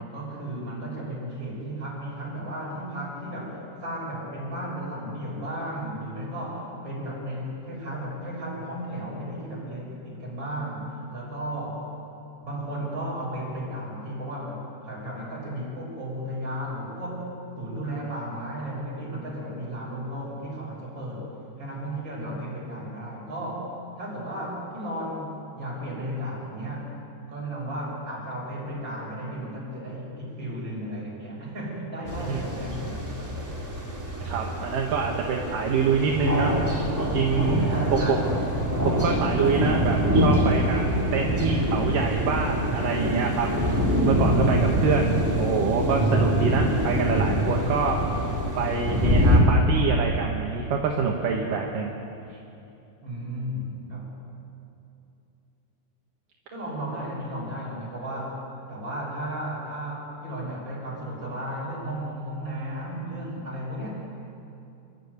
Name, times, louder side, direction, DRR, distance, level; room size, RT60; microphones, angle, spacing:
voice 1, 0.0-11.9 12.4-21.3 21.6-26.9 27.3-33.6 37.6-38.5 53.0-54.1 56.5-58.4 58.7-64.1, right 1 dB, 30° right, -4 dB, 7.3 m, -34 dB
sound 1, 32.1-49.4, equal, 5° right, 2.3 m, -24 dB
voice 2, 34.2-36.5 37.0-37.6 37.9-38.2 38.8-48.0 48.6-51.9, right 5 dB, 70° right, 0 dB, 2.9 m, -26 dB
27.5 x 13.0 x 9.5 m, 2.7 s
omnidirectional pair, 4.1 m